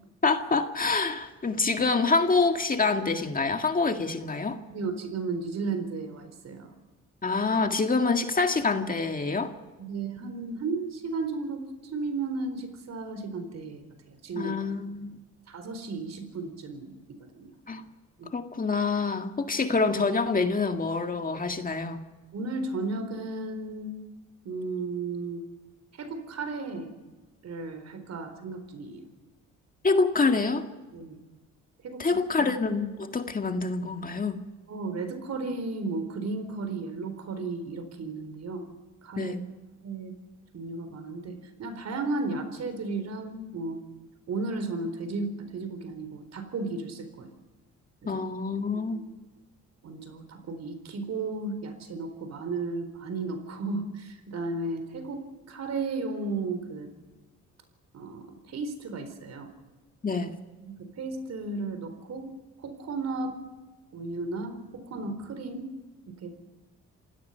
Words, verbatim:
그럼 지금 한국 시간대신가요? 한국에 계신가요? 아니요, 지금은 뉴질랜드에 와 있어요. 아, 지금은 식사 시간대예요? 네, 한, 한 시간 정도쯤이면은 식사 시간대가 돼요. 지금 아, 다섯 시 이십 분쯤이거든요. 그렇구나. 혹시 그럼 저녁 메뉴는 뭐로 하시나요? 오늘 저녁은, 음, 태국 카레를 할까 생각 중이에요. 태국 카레요? 네, 태국 태국 카레는 어떻게 만드는 건가요? 어, 레드 커리, 뭐 그린 커리, 옐로 커리 이렇게 있는데요. 카레 네. 종류가 많은데 그냥 다양한 야채들이랑 뭐 오늘은 저는 돼지 아, 돼지고기 아니고 닭고기를 쓸 거예요. 그래서 어, 먼저 닭고기 익히고 야채 넣고 마늘 많이 넣고 그다음에 태국 카레용 그 어, 페이스트가 있어요. 네. 그 페이스트를 넣고 코코넛 우유나 코코넛 크림 이렇게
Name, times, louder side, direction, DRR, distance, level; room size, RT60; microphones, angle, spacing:
voice 1, 0.2-4.6 7.2-9.5 14.4-15.2 17.7-17.8 18.3-22.0 29.8-30.6 32.0-34.4 39.2-39.4 48.0-49.0 60.0-60.3, left 4 dB, 30° left, 5 dB, 1.9 m, -26 dB
voice 2, 4.7-6.7 9.8-14.6 15.5-17.0 17.3-17.5 18.2-18.3 22.3-23.9 24.4-25.4 26.0-26.9 27.4-29.1 30.9-31.2 31.8-32.2 32.4-32.6 34.7-38.6 39.0-39.4 39.8-40.1 40.5-43.8 44.3-47.3 48.0-48.2 48.9-49.1 49.8-56.9 57.9-59.5 60.6-62.3 62.6-63.3 63.9-65.7 66.1-66.3, right 3 dB, 60° right, 8 dB, 4.2 m, -34 dB
27.5 x 17.0 x 5.7 m, 1.2 s
cardioid pair, 90°, 30 cm